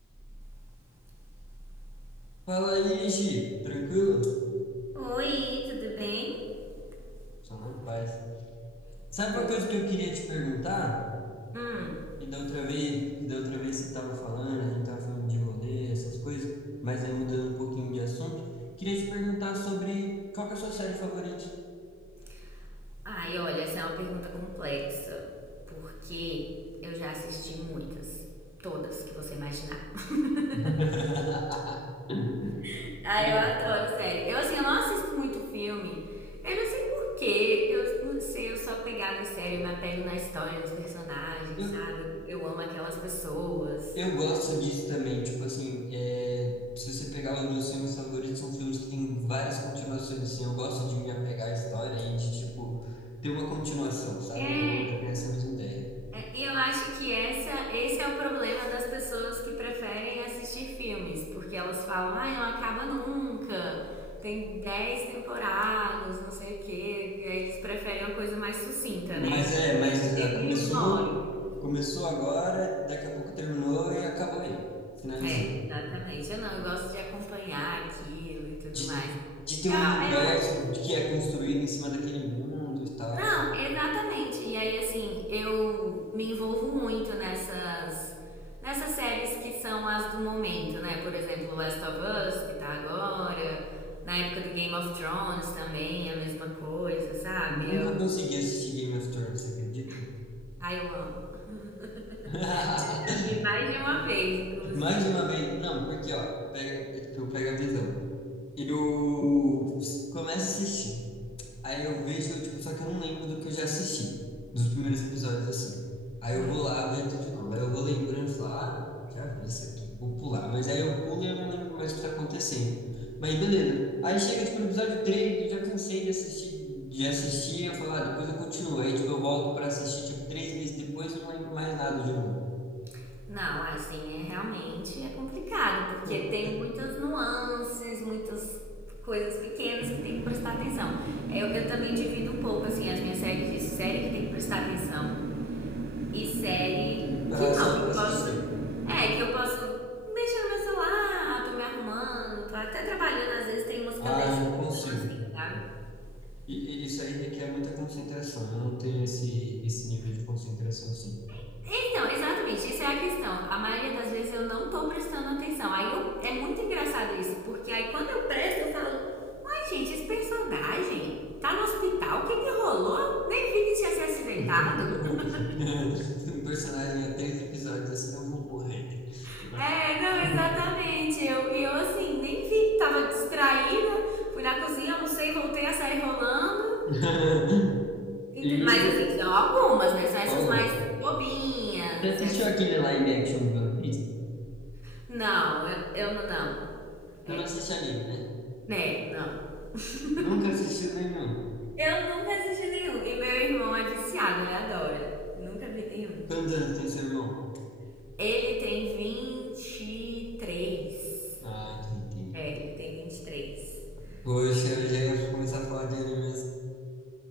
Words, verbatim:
Fala aí, Gi, tranquilo? Oi, tudo bem? Só na paz. Sabe uma coisa que eu queria te perguntar? Hum, Que da outra vez, que da outra vez você estava falando, a gente estava falando de rolê, essas coisas, mas aí mudando um pouquinho de assunto. Queria te perguntar sobre qual que é a sua série favorita? ai, olha, essa é uma pergunta complexa, porque eu já assisti muitas, todas que você imaginar. Ai, eu adoro, sério. Eu, assim, eu não assisto muito filme, eu não sei porquê, eu não sei, eu só pegava em sério, eu me apego na história, nos personagens, Eu, sabe? Eu amo aquelas pessoas. eu gosto disso também, tipo assim, é, se você pegar os meus filmes favoritos, são filmes que têm várias continuações, assim, eu gosto de me apegar à história e de, tipo, ter uma continuação, sabe? Eu É, tenho essa mesma ideia. É, E eu acho que essa, esse é o problema das pessoas que preferem assistir filmes, porque elas falam, ai, não acaba nunca, tem dez temporadas, não sei o quê, e aí eles preferem uma coisa mais sucinta, Mas né? é, mas é, Tempo e nome. começou, começou agora, daqui a pouco terminou e acabou aí. É, Finalizou. exatamente. Eu não, eu gosto de acompanhar aquilo e tudo mais. De, de ter um Ah, eu, universo de que é construído em cima daquele mundo e tal. Não, exatamente. E aí, assim, eu me envolvo muito nessas, nessas séries que são as do momento, né? Por exemplo, Last of Us, que tá agora. Na época do Game of Thrones também, a mesma coisa, sabe? Nunca Eu, consegui assistir Game of Thrones, você acredita? ai, eu amo. Já assisti mais de uma vez, Mais de inclusive. uma vez, não, porque ó, pega, eu pego a visão. Eu começo a assistir. Aí eu vejo, tipo, só que eu não lembro do que eu já assisti, dos primeiros episódios, assim. Aí eu vou lá, vejo tudo de novo. Aí eu vou lembrando e falo, ah, já vi isso aqui, vou pular. Mas aí eu pulo e eu não lembro mais o que tá acontecendo. Mas beleza. Aí chega, tipo, no episódio três eu já cansei de assistir, de assistir, eu falo, ah, depois eu continuo. Aí, tipo, eu volto pra assistir, tipo, três meses depois eu não lembro mais nada de novo. Não, assim, é realmente é complicado, porque tem muitas nuances, muitas coisas pequenas que tem que prestar atenção. Eu, eu também divido um pouco, assim, as minhas séries de série que tem que prestar atenção e série que Pra, só não, pra que eu posso. assistir. É, que eu posso mexer no meu celular, tô me arrumando, tô até trabalhando, às vezes tem umas que eu Ah, deixo eu não consigo. assim, sabe? E, e isso aí requer muita concentração. Eu não tenho esse, esse nível de concentração assim. Então, exatamente, isso é a questão. A maioria das vezes eu não tô prestando atenção. Aí eu- é muito engraçado isso, porque aí quando eu presto, eu falo, ai gente, esse personagem tá no hospital, o que que rolou? Nem vi que tinha se acidentado. Um personagem há três episódios assim, eu vou morrer. É, não, exatamente. Eu, eu assim, nem vi, tava distraída, fui na cozinha, almocei, voltei a sair rolando. Ent- Mas E assim, são algumas, né? São essas mais algumas. Você bobinhas, assistiu essas. aquele live action do One Piece? Não, eu, eu não, não. Você não É, assiste anime, né? né, não. Nunca assistiu nenhum. Eu nunca assisti nenhum. E meu irmão é viciado, ele adora. Nunca vi nenhum. Quantos anos tem seu irmão? Ele tem vinte e três. Ah, entendi. É, ele tem vinte e três. Poxa, eu já ia começar a falar de anime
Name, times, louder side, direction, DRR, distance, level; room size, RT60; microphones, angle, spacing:
voice 1, 2.5-4.4 7.5-8.2 9.1-11.0 12.2-16.5 16.8-18.4 18.8-21.5 30.6-31.8 32.1-32.7 33.3-33.5 41.6-41.8 42.3-42.5 44.0-55.9 69.1-71.0 71.6-74.7 75.0-75.5 78.7-79.1 79.5-83.3 97.5-100.1 102.3-103.4 104.6-108.0 108.6-111.0 111.6-114.2 114.5-115.8 116.2-132.4 136.1-136.5 147.0-148.4 154.0-155.1 156.5-161.2 174.3-174.7 175.0-179.8 180.2-180.4 186.9-187.8 188.4-188.9 190.3-190.7 192.0-194.0 197.3-198.3 200.2-201.4 206.3-207.4 211.4-212.4 214.2-216.4, equal, 30° left, 1 dB, 1.2 m, -31 dB
voice 2, 4.9-6.4 9.3-9.4 11.5-12.0 22.3-22.5 23.0-25.2 25.7-26.4 26.8-28.2 28.6-30.7 32.6-43.9 54.3-54.8 56.1-69.4 70.2-71.1 75.2-79.1 79.7-80.4 83.1-88.1 88.6-98.0 99.9-100.0 100.6-101.2 101.5-102.2 102.5-102.6 103.0-105.1 116.3-116.5 132.9-138.6 139.0-145.2 145.5-145.7 146.1-147.1 147.4-148.3 148.8-149.8 150.1-154.4 154.7-155.0 155.3-155.6 161.3-169.0 169.4-175.4 179.2-186.8 188.3-190.7 191.0-192.7 194.8-196.7 197.2-197.4 198.7-199.4 199.7-200.3 201.8-206.3 208.2-211.4 212.3-213.7 214.0-214.3 214.8-214.9, equal, 10° right, -1 dB, 1.5 m, -31 dB
sound 1, 139.8-149.3, right 2 dB, 50° right, 0.6 m, -34 dB
11.5 x 10.5 x 3.9 m, 2.4 s
head